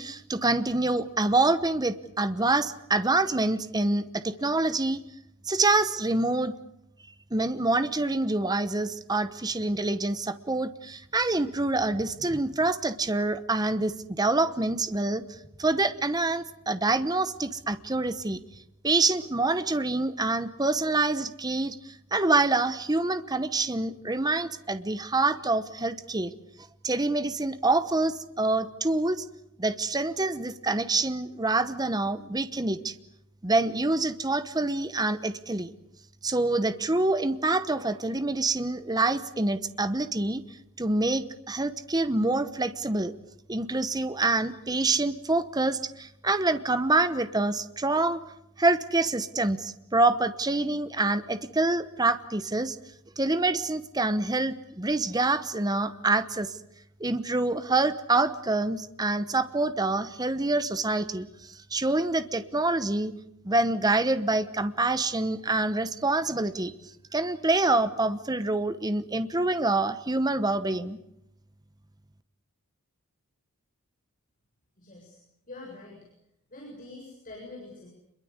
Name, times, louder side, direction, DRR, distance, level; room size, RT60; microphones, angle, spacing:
voice 1, 0.0-5.0 5.5-6.5 7.3-15.2 15.6-18.4 18.8-26.3 26.8-29.2 29.6-32.9 33.4-35.7 36.2-40.4 40.8-43.1 43.5-48.2 48.6-52.8 53.2-56.6 57.0-63.1 63.4-66.7 67.1-71.0, right 2 dB, 15° right, 12 dB, 1.0 m, -26 dB
voice 2, 74.8-75.2 75.5-76.1 76.5-77.9, left 2 dB, 40° left, -2 dB, 7.6 m, -44 dB
27.0 x 22.5 x 8.1 m, 0.81 s
head